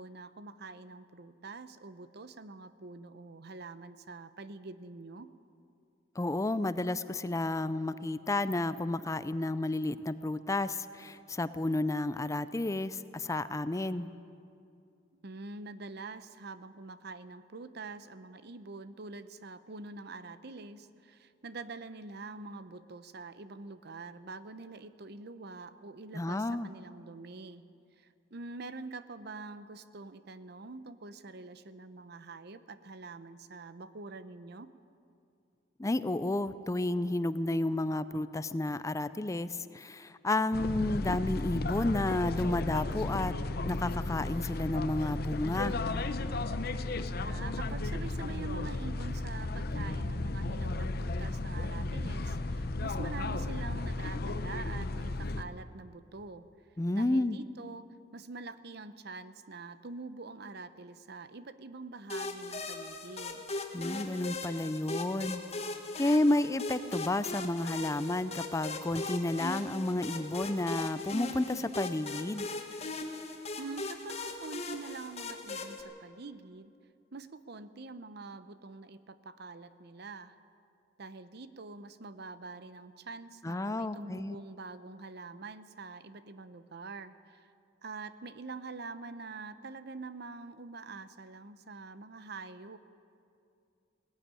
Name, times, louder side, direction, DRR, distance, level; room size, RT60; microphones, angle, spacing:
voice 1, 0.0-5.3 15.2-27.6 28.0-34.7 47.2-56.5 56.9-63.4 73.6-76.7 77.1-80.4 81.0-87.5 87.8-92.8, right 3 dB, 60° right, 13 dB, 0.8 m, -45 dB
voice 2, 6.2-14.1 26.1-26.7 35.8-43.3 43.6-45.8 56.8-57.4 63.7-72.5 83.4-84.4, left 2 dB, 15° left, 14 dB, 0.5 m, -31 dB
sound 1, 40.5-55.4, left 2 dB, 55° left, 0.8 m, -34 dB
sound 2, 62.1-75.8, left 3 dB, 35° left, 1.6 m, -39 dB
18.5 x 14.5 x 9.8 m, 2.5 s
head